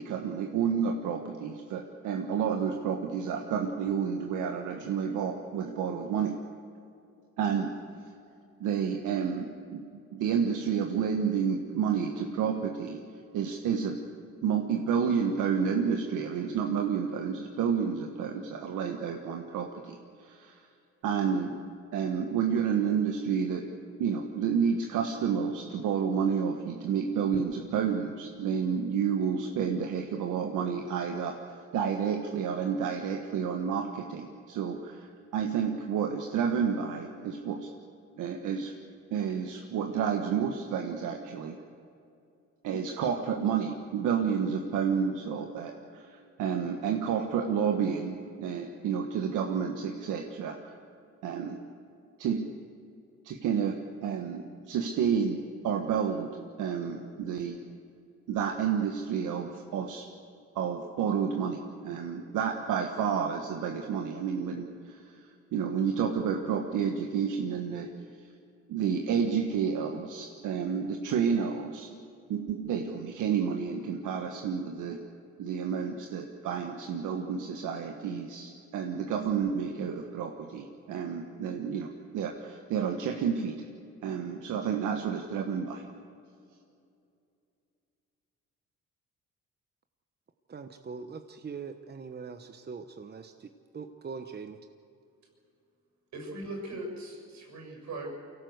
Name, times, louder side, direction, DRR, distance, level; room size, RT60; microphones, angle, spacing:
voice 1, 0.0-6.3 7.4-7.7 8.6-9.8 10.1-13.0 13.3-14.0 14.4-20.6 21.0-21.5 21.9-23.7 24.0-37.7 38.2-38.7 39.1-41.6 42.6-50.8 51.2-51.6 52.2-52.4 53.2-56.3 56.6-57.6 58.3-60.1 60.5-65.2 65.5-67.9 68.7-71.9 72.3-75.0 75.4-83.6 84.0-85.8, right 7 dB, 85° right, 3 dB, 1.5 m, -30 dB
voice 2, 90.5-94.6, right 5 dB, 35° right, 8 dB, 1.1 m, -42 dB
voice 3, 96.1-98.1, right 1 dB, 70° right, 3 dB, 6.8 m, -39 dB
24.0 x 17.5 x 8.1 m, 2.5 s
cardioid pair, 90°, 30 cm